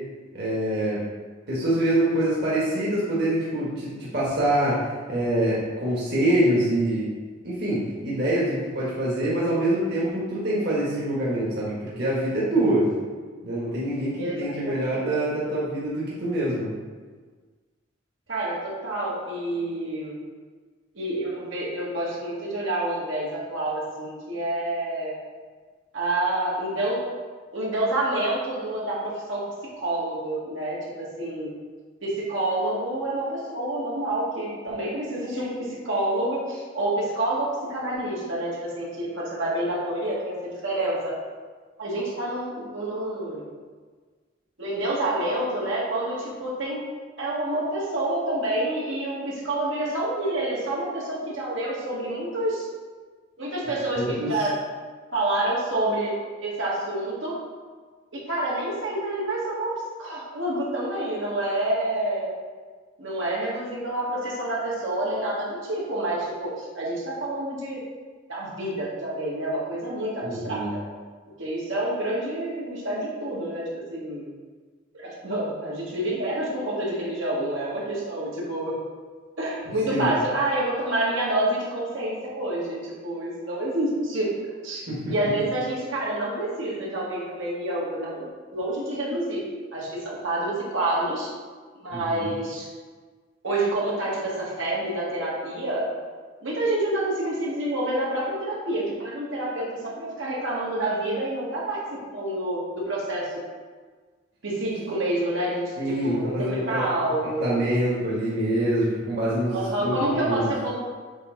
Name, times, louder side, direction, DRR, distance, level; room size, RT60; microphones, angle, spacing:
voice 1, 0.3-1.0 1.5-7.1 7.4-12.9 13.4-16.7 53.9-54.3 70.2-70.7 79.9-80.1 84.9-85.1 91.9-92.3 105.8-106.9 107.2-110.5, right 1 dB, 60° right, -7 dB, 1.5 m, -25 dB
voice 2, 14.2-15.1 18.3-20.2 20.9-25.1 25.9-27.0 27.5-29.4 29.7-31.5 32.0-41.1 41.8-43.5 44.6-46.8 47.2-52.6 53.4-54.5 55.1-56.1 56.4-57.4 58.1-59.7 60.0-62.3 63.0-67.8 68.3-70.6 71.4-74.2 74.9-78.7 79.4-84.8 85.1-89.4 89.7-91.3 91.8-92.7 93.4-95.8 96.4-101.8 102.1-103.3 104.4-107.5 109.5-110.8, right 1 dB, 85° right, -5 dB, 1.9 m, -28 dB
7.3 x 4.3 x 3.9 m, 1.5 s
head